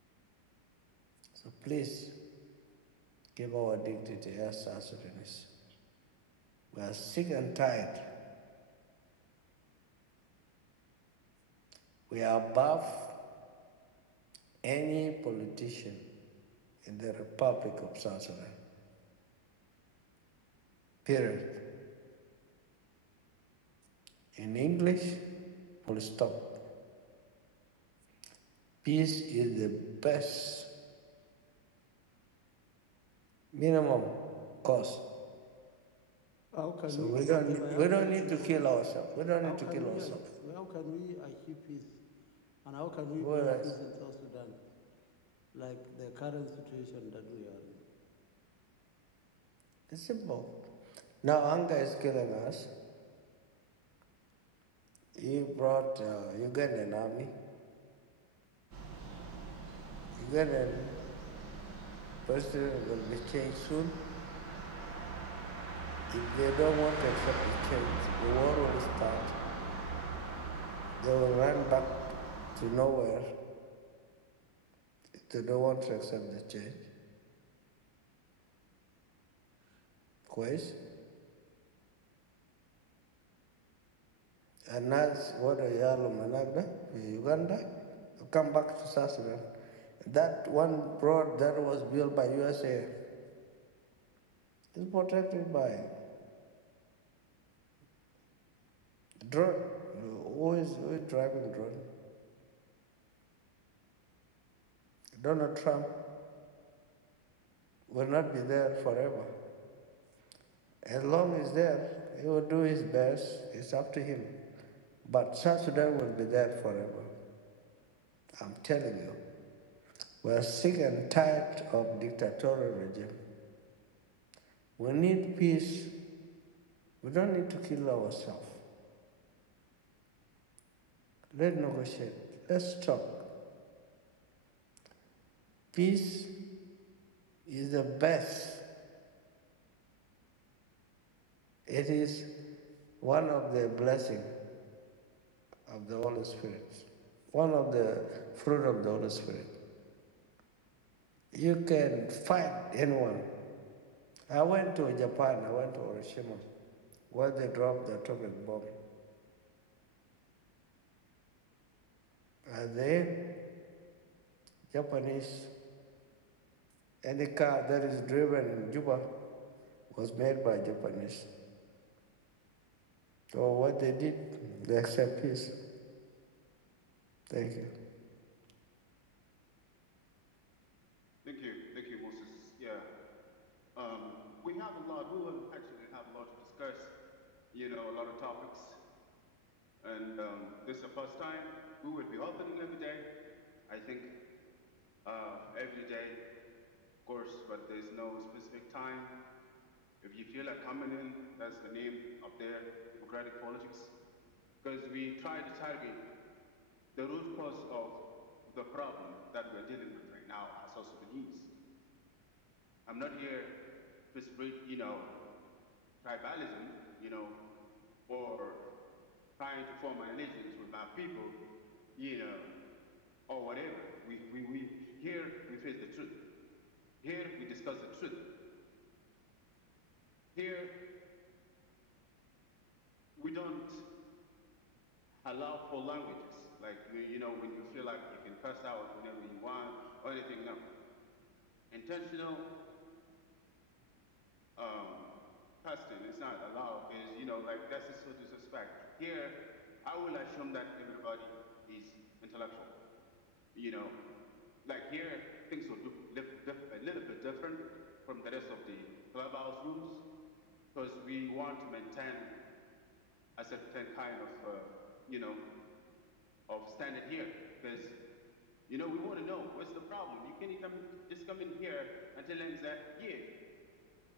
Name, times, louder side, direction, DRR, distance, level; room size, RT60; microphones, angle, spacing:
voice 1, 1.6-2.1 3.4-5.4 6.7-7.9 12.1-13.1 14.6-16.0 16.8-18.5 21.1-21.4 24.3-25.2 25.9-26.3 28.8-30.7 33.5-34.1 34.6-35.0 37.0-40.2 43.2-43.6 49.9-50.4 51.2-52.7 55.1-57.3 60.1-60.9 62.3-63.9 66.1-69.2 71.0-71.9 72.6-73.3 75.3-76.8 80.3-80.7 84.6-87.6 88.2-89.4 90.1-92.9 94.7-95.9 99.2-99.6 99.9-101.8 105.1-105.9 107.9-109.3 110.8-114.3 115.0-117.1 118.3-119.2 120.2-123.2 124.8-125.9 127.0-128.5 131.3-132.1 132.5-133.0 135.7-136.3 137.5-138.6 141.7-142.3 143.0-144.3 145.7-146.8 147.3-149.4 151.3-153.2 154.3-156.4 157.1-158.7 162.5-163.1 164.7-165.5 167.0-169.1 169.9-171.2 173.3-174.1 174.4-175.5 177.3-177.7, right 8 dB, 90° right, 9 dB, 1.7 m, -32 dB
voice 2, 36.5-38.7 39.4-40.1 40.4-41.8 42.6-44.5 45.5-47.8, left 7 dB, 85° left, 9 dB, 1.7 m, -42 dB
sound 1, 58.7-72.7, right 4 dB, 60° right, 2.0 m, -39 dB
voice 3, 181.2-182.9 183.8-186.9 187.5-188.8 189.8-191.5 191.8-193.0 193.7-194.2 195.0-196.1 197.1-199.1 200.0-202.7 203.0-203.9 204.6-206.0 206.9-207.9 208.5-211.5 212.9-213.5 214.1-215.1 216.0-216.7 217.0-217.3 218.1-218.7 219.4-221.3 222.0-222.5 223.3-226.1 227.0-228.1 230.4-230.7 233.2-233.8 235.2-238.0 238.2-239.7 240.0-240.6 241.7-242.5 244.6-245.1 245.6-248.7 249.0-249.3 249.8-251.3 251.7-251.9 252.2-252.7 253.5-254.0 254.6-255.2 255.5-255.8 256.1-257.6 258.1-258.9 259.1-260.0 260.7-262.3 263.4-264.7 265.1-265.4 266.5-267.3 267.6-267.9 268.7-270.8 271.1-271.9 272.1-273.3, left 3 dB, 45° left, 4 dB, 1.2 m, -44 dB
15.0 x 9.6 x 7.0 m, 2.1 s
omnidirectional pair, 2.2 m